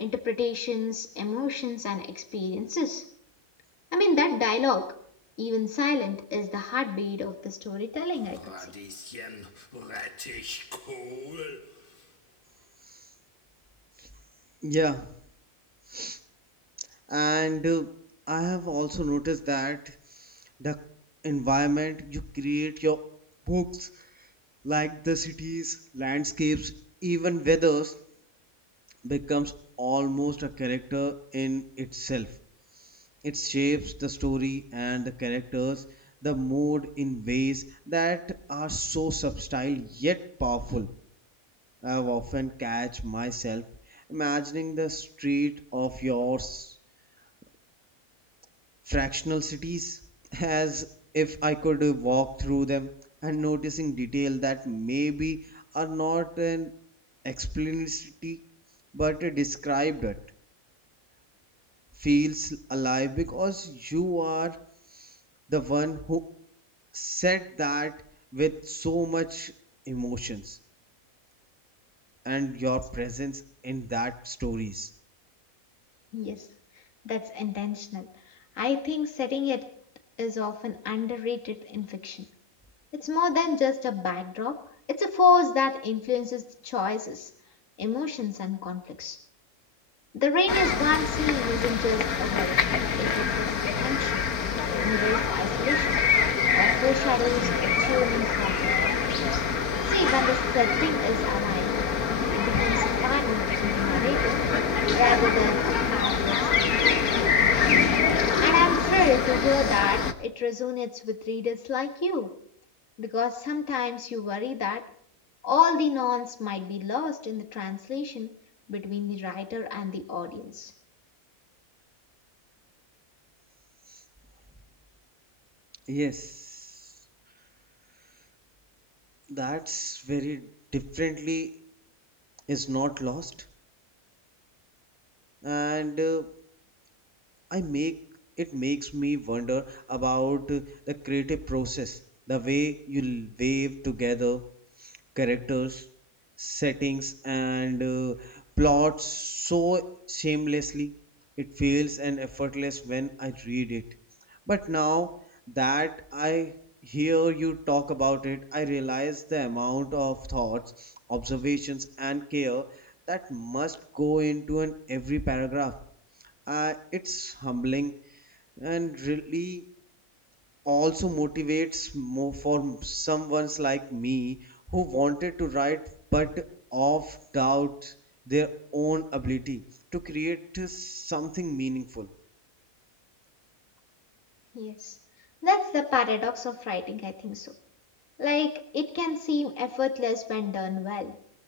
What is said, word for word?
interpretations, emotions, and experiences. I mean, that dialogue, even silent, is the heartbeat of the storytelling, I could say. Radieschen, Rettichkohl. Yeah, and uh, I have also noticed that the environment you create your books, like the cities, landscapes, even weathers, becomes almost a character in itself. It shapes the story and the characters, the mood in ways that are so subtle yet powerful. I've often catch myself imagining the street of yours fractional cities as if I could uh, walk through them and noticing detail that maybe are not an explicitity but uh, described it feels alive because you are the one who said that with so much emotions and your presence in that stories. Yes, that's intentional. I think setting it is often underrated in fiction. It's more than just a backdrop, it's a force that influences choices, emotions, and conflicts. The rain is one scene isn't just a weather, it represents tension, embrace isolation, or foreshadows a human conflict. See, when the setting is aligned, it becomes a partner in the narrative rather than a passive spectator. And I'm thrilled to hear that it resonates with readers like you, because sometimes you worry that all the nuance might be lost in the translation between the writer and the audience. Yes, that's very differently is not lost, and uh, I make it makes me wonder about uh, the creative process, the way you wave together characters, settings, and uh, plots so shamelessly. It feels and effortless when I read it. But now that I hear you talk about it, I realize the amount of thoughts, observations, and care that must go into an every paragraph. Uh, it's humbling and really also motivates more for someone's like me who wanted to write but of doubt their own ability to create something meaningful. Yes, that's the paradox of writing, I think so. Like, it can seem effortless when done well,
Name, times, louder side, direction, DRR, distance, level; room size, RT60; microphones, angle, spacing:
voice 1, 0.0-3.0 3.9-4.8 5.4-8.7 76.1-76.5 77.1-78.1 78.6-79.6 80.2-82.3 82.9-84.6 85.0-87.3 87.8-89.2 90.1-92.6 93.0-93.5 93.8-94.3 94.8-96.0 96.5-98.7 99.9-101.7 102.3-104.4 104.9-107.0 108.4-112.3 113.0-114.8 115.4-118.3 118.7-120.7 184.5-185.0 185.4-187.5 188.2-191.1, left 5 dB, 65° left, 8 dB, 1.9 m, -28 dB
Speech, 8.1-12.0, left 3 dB, 40° left, 1.9 m, -40 dB
voice 2, 14.6-15.1 15.9-16.2 17.1-17.9 18.3-20.3 20.6-20.8 21.2-23.0 23.5-24.1 24.6-26.7 27.0-27.9 29.0-29.5 29.8-32.3 33.2-35.8 36.2-38.2 38.5-40.9 41.8-43.6 43.9-46.8 48.9-50.0 50.3-50.9 51.1-52.9 53.2-56.7 57.2-58.4 58.9-60.1 62.0-64.6 64.9-65.1 65.5-66.2 66.9-67.9 68.3-69.5 69.9-70.6 72.2-74.9 123.9-124.0 125.9-126.9 129.3-130.5 130.7-131.5 132.5-133.3 135.4-136.3 137.5-137.9 138.4-142.0 142.3-144.4 144.8-145.9 146.4-150.9 151.4-153.8 154.3-155.1 155.6-156.5 156.8-165.7 166.5-167.9 168.6-169.6 170.6-175.8 176.1-176.3 176.7-177.9 178.3-179.6 179.9-182.1, right 1 dB, 5° right, 9 dB, 0.9 m, -28 dB
sound 1, 90.5-110.1, left 6 dB, 85° left, 1.6 m, -25 dB
20.5 x 13.5 x 4.1 m, 0.64 s
omnidirectional pair, 1.5 m